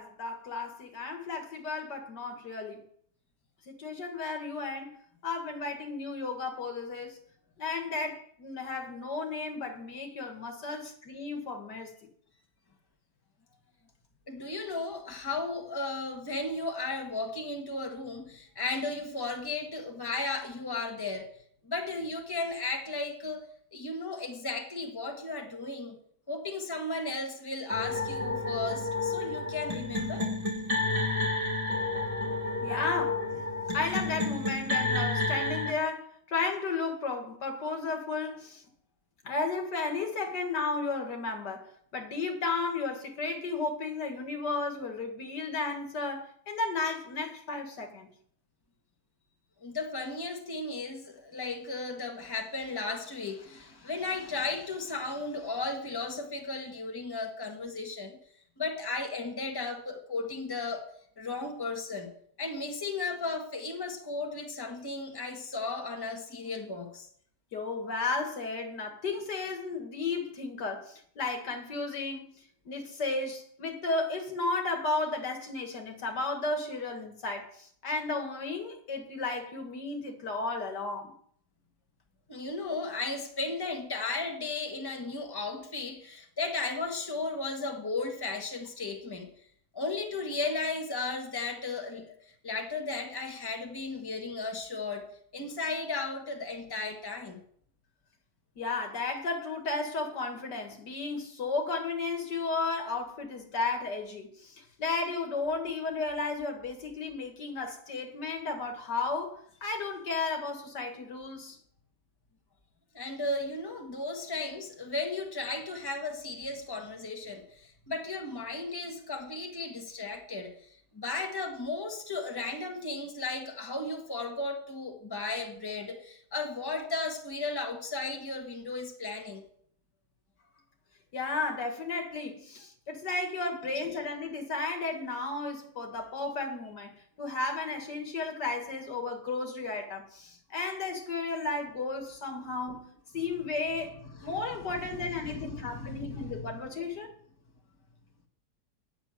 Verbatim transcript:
The classic I am flexible but not really situation where you end up inviting new yoga poses and that have no name but make your muscles scream for mercy. Do you know how uh, when you are walking into a room and uh, you forget why are- you are there, but uh, you can act like uh, you know exactly what you are doing, hoping someone else will ask you first so you can remember? Yeah, I love that moment when you are standing there trying to look pro- purposeful as if any second now you'll remember. But deep down, you are secretly hoping the universe will reveal the answer in the next, next five seconds. The funniest thing is like uh, the happened last week when I tried to sound all philosophical during a conversation, but I ended up quoting the wrong person and mixing up a famous quote with something I saw on a cereal box. Yo, well said. Nothing says deep thinker like confusing. It says with uh, it's not about the destination. It's about the serial insight and the knowing it like you mean it all along. You know, I spent the entire day in a new outfit that I was sure was a bold fashion statement, only to realize hours that uh, later that I had been wearing a shirt inside out the entire time. Yeah, that's the true test of confidence. Being so convinced your outfit is that edgy that you don't even realize you're basically making a statement about how I don't care about society rules. And uh, you know, those times when you try to have a serious conversation, but your mind is completely distracted by the most random things like how you forgot to buy bread or what the squirrel outside your window is planning. Yeah, definitely. It's like your brain suddenly decided now is for the perfect moment to have an essential crisis over grocery item. And the squirrel life goals somehow seem way more important than anything happening in the conversation.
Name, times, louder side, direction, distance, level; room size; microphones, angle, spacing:
voice 1, 0.0-2.8 3.7-7.2 7.6-11.9 32.6-33.4 33.7-38.6 39.2-48.1 67.5-81.1 98.6-111.6 131.1-147.1, left 3 dB, 80° left, 2.4 m, -34 dB
voice 2, 14.3-21.3 21.6-26.0 26.3-30.3 49.6-58.2 58.6-60.9 61.2-62.1 62.4-67.1 82.3-89.3 89.7-92.2 92.4-97.4 112.9-120.7 120.9-129.4 144.2-144.3 145.0-146.5, left 3 dB, 15° left, 1.5 m, -35 dB
sound 1, 27.7-35.7, left 2 dB, 20° right, 1.4 m, -30 dB
9.5 x 7.3 x 8.9 m
omnidirectional pair, 1.8 m